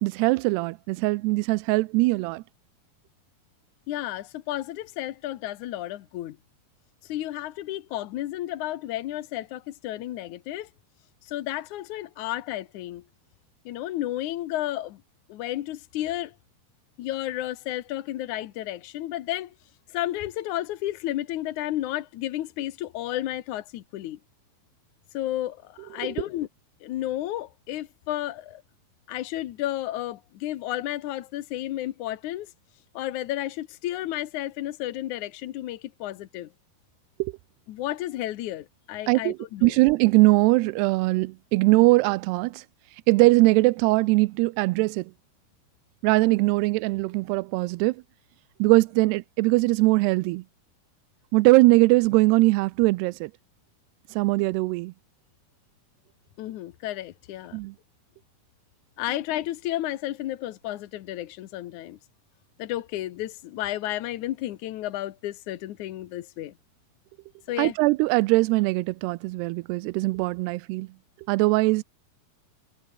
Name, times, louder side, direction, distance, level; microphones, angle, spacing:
voice 1, 0.0-2.4 37.2-37.3 39.1-39.4 39.6-42.6 43.1-45.1 46.0-48.0 48.6-50.4 51.3-53.3 54.1-54.9 57.5-57.7 67.6-70.9 71.3-71.8, right 22 dB, 90° right, 2.7 m, -21 dB
voice 2, 3.9-6.4 7.0-10.7 11.2-13.0 13.7-15.0 15.3-16.4 17.0-19.5 19.9-24.2 25.1-26.5 26.8-28.6 29.1-32.5 32.9-36.5 37.7-39.8 56.4-57.6 59.0-62.0 62.6-66.5 67.5-67.7, left 14 dB, 70° left, 1.9 m, -32 dB
omnidirectional pair, 4.6 m